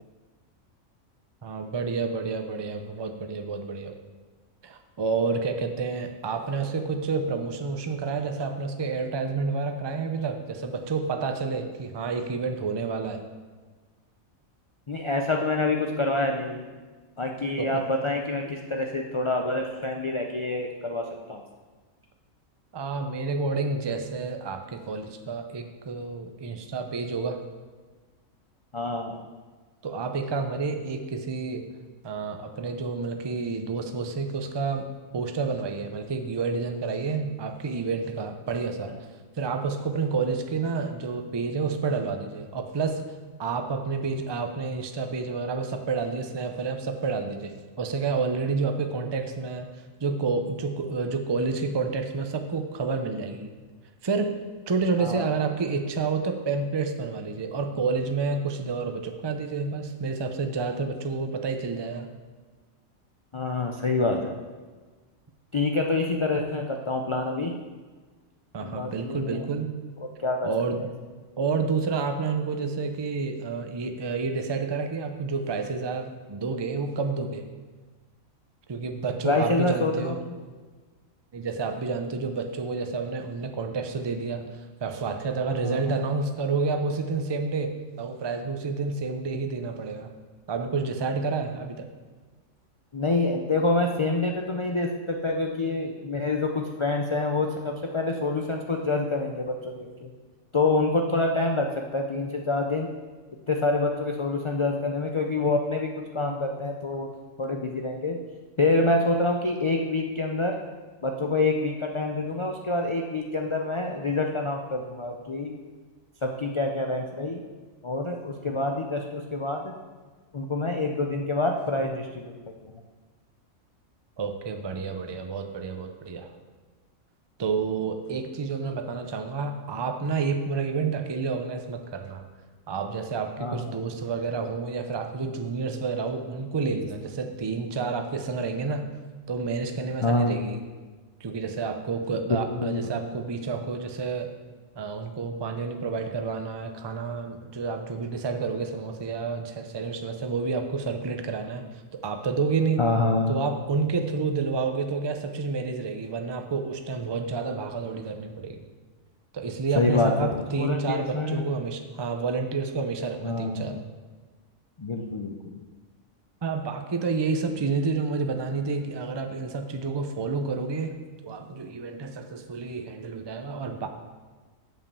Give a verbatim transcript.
हाँ बढ़िया बढ़िया बढ़िया, बहुत बढ़िया बहुत बढ़िया। और क्या कहते हैं, आपने उसके कुछ प्रमोशन वमोशन कराया, जैसे आपने उसके एडवर्टाइजमेंट वगैरह कराए हैं अभी तक, जैसे बच्चों को पता चले कि हाँ एक इवेंट होने वाला है। नहीं, ऐसा तो मैंने अभी कुछ करवाया नहीं। बाकी तो आप बताएं कि मैं किस तरह से थोड़ा बजट फ्रेंडली रह के ये करवा सकता हूँ। आ, मेरे अकॉर्डिंग जैसे आपके कॉलेज का एक इंस्टा पेज होगा, हाँ। तो आप एक काम करिए, एक किसी आ, अपने जो मतलब कि दोस्त वोस्त से कि उसका पोस्टर बनवाइए, मतलब कि यू आई डिज़ाइन कराइए आपके इवेंट का बढ़िया सा। फिर आप उसको अपने कॉलेज के ना जो पेज है उस पर डलवा दीजिए, और प्लस आप अपने पेज अपने इंस्टा पेज वगैरह पर सब पे डाल दीजिए, स्नैप वगैरह आप सब पे डाल दीजिए। उससे क्या है, ऑलरेडी जो आपके कॉन्टैक्ट्स में है, जो को जो जो कॉलेज के कॉन्टैक्ट्स में सबको खबर मिल जाएगी। फिर छोटे छोटे से अगर हाँ, आपकी इच्छा हो तो पैम्पलेट्स बनवा लीजिए, और कॉलेज में कुछ दीवारों पर चिपका दीजिए, बस मेरे हिसाब से ज़्यादातर बच्चों को पता ही चल जाएगा। हाँ, हाँ, सही बात है। ठीक है, तो इसी तरह से मैं करता हूँ प्लान अभी। हाँ हाँ बाकी बिल्कुल देखते हैं बिल्कुल। और क्या कर और सकते हैं इसमें। और दूसरा आपने उनको जैसे कि अ, ये अ, ये डिसाइड करा कि आप जो प्राइसेस आप दोगे वो कब दोगे, क्योंकि बच्चों आप प्राइसेस भी मैं सोच जानते रहा हो, हूँ। नहीं, जैसे आप भी जानते हो जो बच्चों को जैसे आपने उनने कॉन्टेस्ट तो दे दिया, फिर आप साथ साथ अगर हाँ, रिजल्ट हाँ। अनाउंस करोगे आप उसी दिन सेम डे, तो वो प्राइस भी उसी दिन सेम डे ही देना पड़ेगा। तो आपने कुछ डिसाइड करा है अभी तक? नहीं, देखो मैं सेम डे पे तो नहीं दे सकता, क्योंकि मेरे जो कुछ फ्रेंड्स हैं वो सबसे पहले सॉल्यूशंस को जज करेंगे बच्चों के। तो उनको थोड़ा टाइम लग सकता है, तीन से चार दिन, इतने सारे बच्चों के सॉल्यूशन जज करने में, क्योंकि वो अपने भी कुछ काम करते हैं तो थोड़े बिजी रहेंगे। फिर मैं सोच रहा हूँ कि एक वीक के अंदर बच्चों को एक वीक का टाइम दे दूंगा, उसके बाद एक वीक के अंदर मैं रिजल्ट अनाउंस कर दूंगा कि सबकी क्या क्या रैंक रही। और उसके बाद ही, जस्ट उसके बाद उनको मैं एक दो दिन के बाद प्राइज डिस्ट्रीब्यूट कर दूंगा। ओके बढ़िया बढ़िया, बहुत बढ़िया बहुत बढ़िया। तो एक चीज़ और मैं बताना चाहूँगा, आप ना ये पूरा इवेंट अकेले ऑर्गेनाइज मत करना। आप जैसे आपके कुछ हाँ, दोस्त वगैरह हों या फिर आपके जो जूनियर्स वगैरह हो उनको ले लेना, जैसे तीन चार आपके संग रहेंगे ना, तो मैनेज करने में आसानी हाँ, रहेगी। क्योंकि जैसे आपको क- आ- जैसे आपको बीच आपको जैसे आ, उनको पानी वानी प्रोवाइड करवाना है, खाना जो आप जो भी डिसाइड करोगे समोसे या सैंडविच वैसे वो भी आपको सर्कुलेट कराना है, तो आप तो दोगे नहीं। हाँ, तो हाँ, आप उनके थ्रू दिलवाओगे तो क्या सब चीज़ मैनेज रहेगी, वरना आपको उस टाइम बहुत ज़्यादा भागा दौड़ी करनी पड़ेगी। तो इसलिए सही अपने बात संग है। आप कुछ तीन चार वॉलंटियर्स बच्चों को में। हमेशा, हाँ वॉलंटियर्स को हमेशा रखना तीन चार। हाँ, बिल्कुल बिल्कुल। हाँ बाकी तो यही सब चीज़ें थी जो मुझे बतानी थी, कि अगर आप इन सब चीज़ों को फॉलो करोगे तो आपका जो इवेंट है सक्सेसफुली हैंडल हो जाएगा। और बा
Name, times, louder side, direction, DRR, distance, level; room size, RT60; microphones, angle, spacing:
voice 1, 1.4-3.9 4.6-13.2 17.6-17.8 22.7-27.4 29.8-31.6 32.0-38.9 39.4-43.0 43.4-53.5 54.0-54.3 54.7-62.1 68.5-69.7 70.4-70.9 71.4-77.4 78.7-80.2 81.3-90.1 90.5-91.9 124.2-126.3 127.4-132.2 132.7-138.9 139.3-140.6 141.2-144.3 144.8-151.7 151.9-152.8 153.3-158.6 159.3-163.8 166.4-170.9 171.2-173.9, right 4 dB, 35° right, 6 dB, 0.4 m, -29 dB
voice 2, 14.9-16.6 17.2-21.4 28.7-29.2 55.0-55.3 63.3-64.3 65.5-67.5 68.6-69.5 70.2-70.5 70.8-70.9 79.2-80.3 85.6-86.0 92.9-100.1 100.5-102.9 103.5-107.1 107.4-108.2 108.6-110.6 111.0-115.6 116.2-117.4 117.8-119.8 120.3-122.7 133.4-133.8 140.0-140.3 142.3-142.8 152.8-153.3 159.7-161.5 163.2-163.7 164.8-165.6, left 2 dB, 50° left, 2 dB, 0.3 m, -27 dB
7.6 x 5.5 x 6.9 m, 1.4 s
omnidirectional pair, 1.4 m